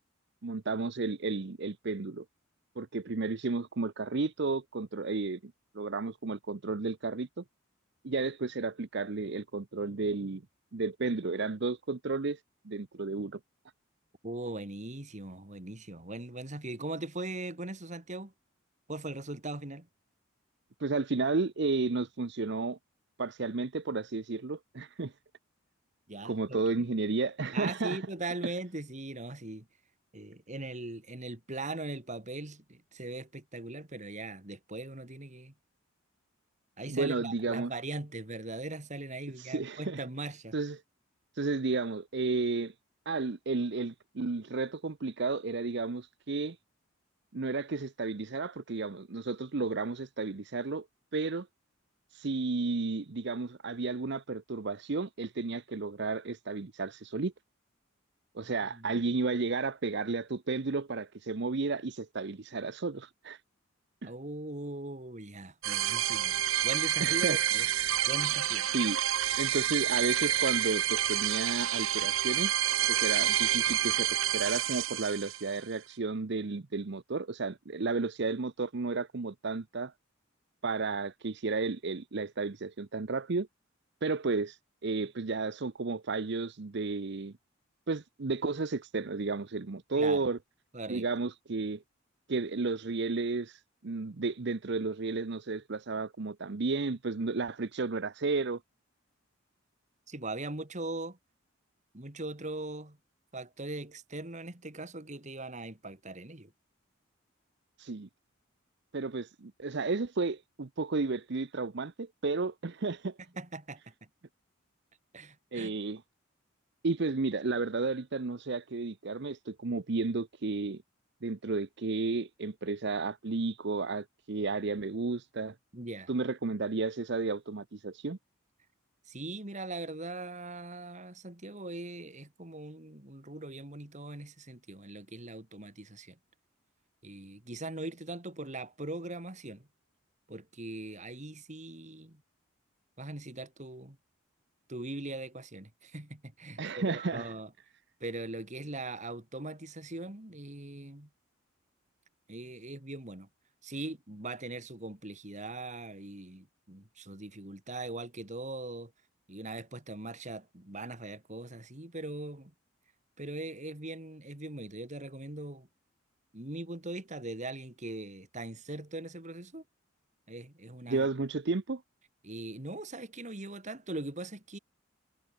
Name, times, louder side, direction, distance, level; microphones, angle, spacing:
voice 1, 0.4-2.2 2.8-7.4 8.0-10.4 10.7-13.4 20.8-22.8 23.2-25.1 26.2-28.0 36.9-37.7 39.4-40.0 40.5-40.8 41.3-42.7 43.1-46.6 47.3-50.9 51.1-51.5 52.1-57.3 58.3-63.4 64.0-64.1 67.0-67.4 68.7-69.0 69.4-72.5 72.9-79.9 80.6-83.5 84.0-87.3 87.9-90.4 90.9-91.8 92.3-98.6 107.8-108.1 108.9-113.1 115.5-116.0 116.8-120.8 121.2-125.5 126.1-128.2 146.6-147.3 170.9-171.8, right 3 dB, 55° right, 0.7 m, -32 dB
voice 2, 14.2-18.3 18.9-19.9 26.1-26.4 26.8-26.9 27.5-29.7 30.1-35.5 36.8-40.6 58.5-59.0 64.0-67.7 68.1-68.7 89.9-90.2 90.7-91.1 100.1-101.2 101.9-103.0 103.3-106.5 113.4-113.9 115.1-115.8 125.7-126.1 129.1-136.2 137.0-139.7 140.3-142.2 143.0-144.0 144.7-147.5 148.0-151.1 152.3-153.3 153.6-158.9 159.3-162.5 163.2-165.7 166.3-169.6 170.3-171.1 172.2-174.6, right 2 dB, 35° right, 2.4 m, -40 dB
sound 1, 65.6-75.6, right 11 dB, 80° right, 1.2 m, -28 dB
head